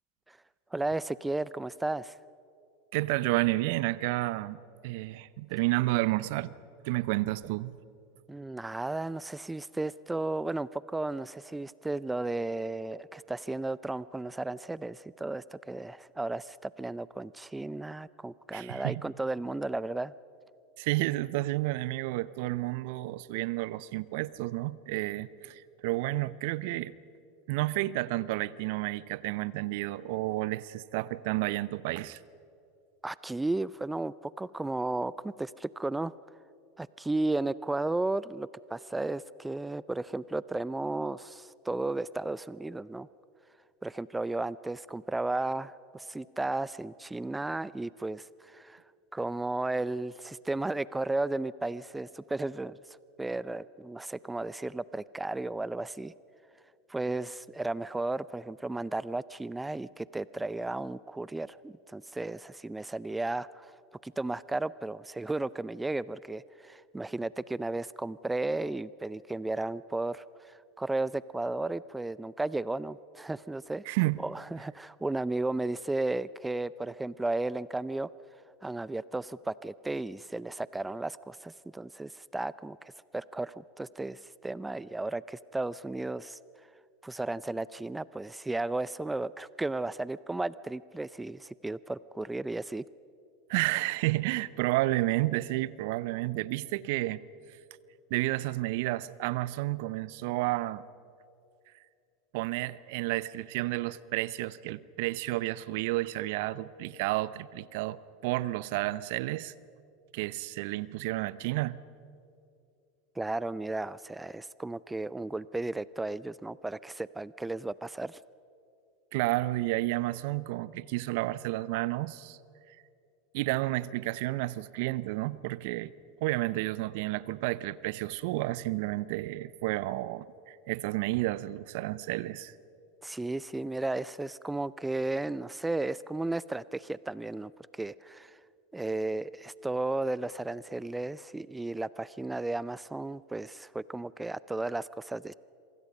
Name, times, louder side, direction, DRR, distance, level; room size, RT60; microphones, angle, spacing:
voice 1, 0.7-2.2 8.3-20.1 33.0-36.1 36.8-43.1 43.8-48.8 49.1-56.1 56.9-63.7 64.0-73.8 74.2-78.1 78.6-86.4 87.0-92.8 113.2-118.2 133.0-138.4 138.7-145.4, right 2 dB, 10° right, 19 dB, 0.5 m, -34 dB
voice 2, 2.9-4.6 4.8-6.5 6.8-7.8 18.5-19.0 20.8-26.9 27.5-32.2 73.9-74.2 93.5-97.2 98.1-100.8 102.3-108.0 108.2-109.5 110.1-111.8 119.1-122.4 123.3-125.9 126.2-132.5, right 18 dB, 65° right, 19 dB, 0.6 m, -31 dB
27.0 x 24.0 x 5.4 m, 2.6 s
hypercardioid pair, 85°, 0 cm